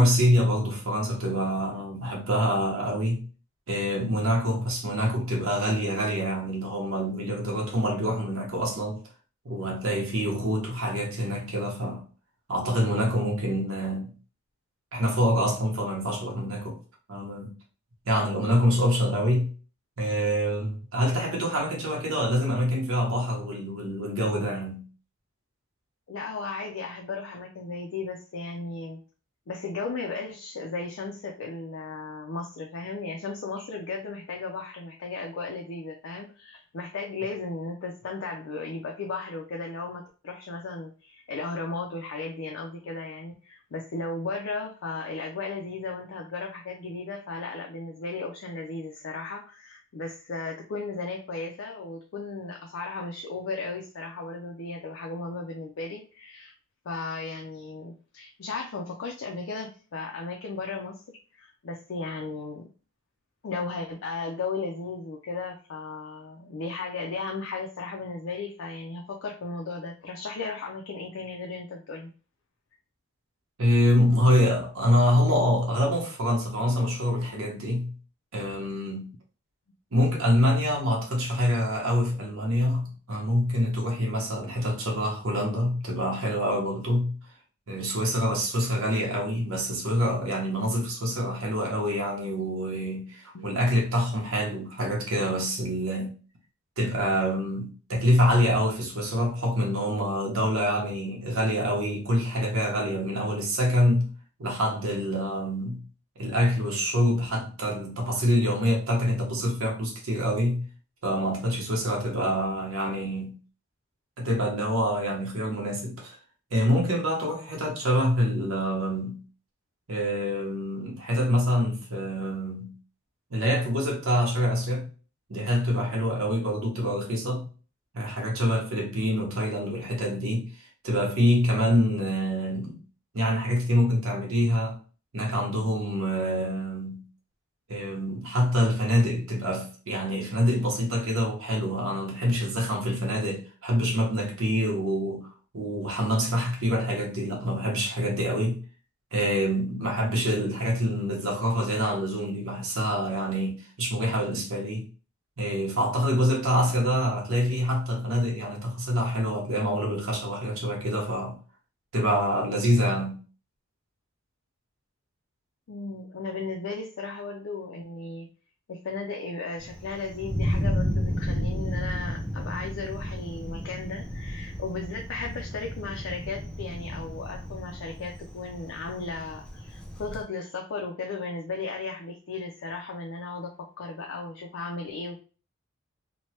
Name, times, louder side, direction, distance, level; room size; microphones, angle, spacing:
voice 1, 0.0-3.3 3.7-9.0 9.4-12.0 12.5-14.1 14.9-16.8 17.1-17.5 18.1-19.5 20.0-24.8 73.6-78.0 78.3-79.1 79.9-87.2 87.7-96.1 96.8-104.1 104.4-105.8 106.2-110.7 111.0-113.4 114.2-116.1 116.5-119.2 119.9-122.7 123.3-124.9 125.3-127.5 127.9-130.5 130.8-132.8 133.1-134.8 135.1-137.0 137.7-145.3 145.5-148.6 149.1-154.9 155.4-161.4 161.9-163.2, equal, 90° right, 0.8 m, -26 dB
voice 2, 26.1-29.0 29.5-56.5 56.9-62.7 63.4-72.1 93.3-93.6 165.7-168.3 168.7-185.2, left 4 dB, 75° left, 0.4 m, -35 dB
Thunder, 169.6-180.2, equal, 5° left, 0.3 m, -32 dB
2.9 x 2.1 x 3.1 m
head